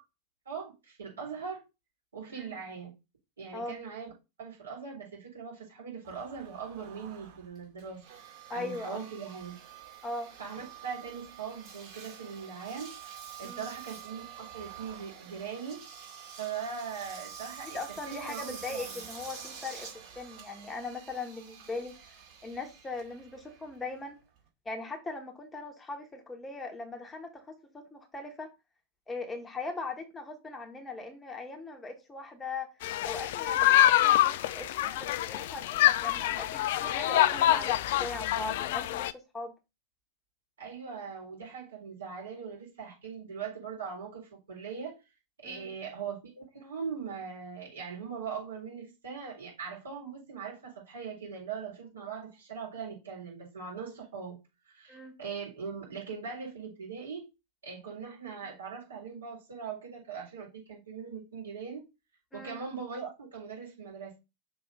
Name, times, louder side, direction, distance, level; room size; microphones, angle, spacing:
voice 1, 0.4-1.6 2.1-2.9 3.4-4.1 4.4-8.0 8.5-9.6 10.4-15.8 16.4-17.8 18.1-19.0 40.6-45.0 45.4-54.4 54.7-57.3 57.6-61.8 62.3-64.1, right 6 dB, 70° right, 4.5 m, -40 dB
Engine, 6.0-24.5, right 7 dB, 50° right, 2.3 m, -48 dB
voice 2, 8.5-9.1 10.0-10.3 13.4-13.7 17.6-19.9 20.1-22.0 22.4-24.2 24.6-28.5 29.1-32.7 33.0-39.5 45.4-45.7 54.9-55.2 62.3-62.6, left 3 dB, 15° left, 1.3 m, -40 dB
sound 1, 32.8-39.1, left 13 dB, 55° left, 0.4 m, -26 dB
6.2 x 3.0 x 5.3 m
figure-of-eight pair, 85°, 0 cm